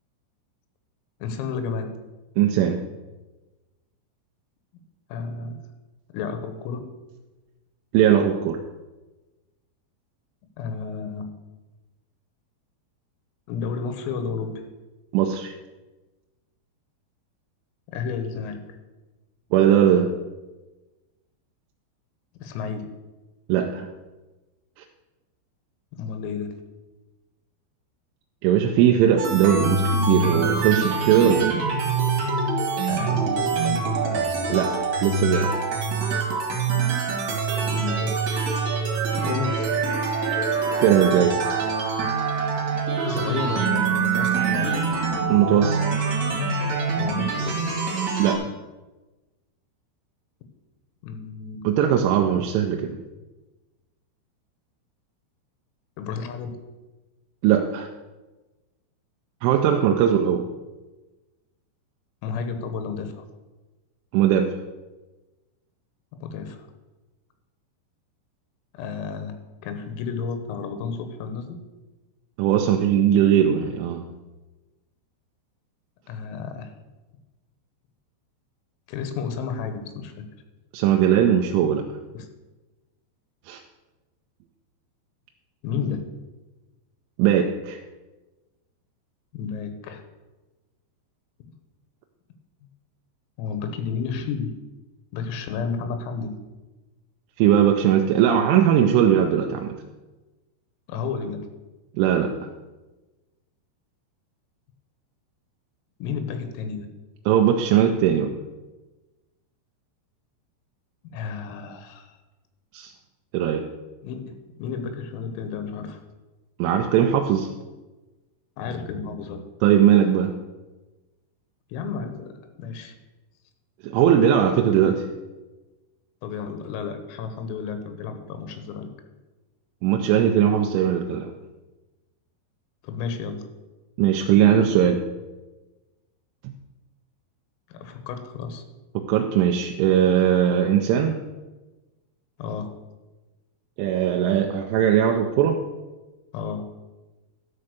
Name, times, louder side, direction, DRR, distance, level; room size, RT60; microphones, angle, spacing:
voice 1, 1.2-1.9 5.1-5.6 6.1-6.8 10.6-11.4 13.5-14.5 17.9-18.6 22.4-22.9 25.9-26.5 32.9-34.6 37.6-38.1 39.1-39.7 43.1-44.8 47.0-47.6 51.0-51.7 56.0-56.6 62.2-63.2 66.1-66.7 68.7-69.4 69.6-71.6 76.1-76.7 78.9-80.3 82.1-82.3 85.6-86.1 89.3-90.0 93.4-94.5 95.1-96.4 100.9-101.5 106.0-106.9 111.0-112.1 114.0-116.0 118.6-119.5 121.7-123.0 126.2-128.9 132.8-133.5 137.7-138.6 142.4-142.7 146.3-146.7, left 6 dB, 90° left, 8 dB, 3.8 m, -31 dB
voice 2, 2.4-2.8 7.9-8.6 15.1-15.5 19.5-20.1 23.5-23.8 28.4-31.6 34.5-34.7 35.0-35.5 40.8-41.4 45.3-45.8 48.2-48.5 51.6-53.0 57.4-57.9 59.4-60.5 64.1-64.5 72.4-74.0 80.7-81.8 83.5-83.6 87.2-87.8 97.4-99.8 101.9-102.3 107.3-108.3 112.7-112.9 113.3-113.6 116.6-117.5 119.6-120.3 123.8-125.1 129.8-131.3 134.0-135.0 139.1-141.2 143.8-145.6, right 9 dB, 80° right, 3 dB, 2.9 m, -19 dB
sound 1, 29.2-48.4, right 4 dB, 60° right, 3.2 m, -25 dB
12.5 x 5.4 x 6.5 m, 1.2 s
omnidirectional pair, 5.9 m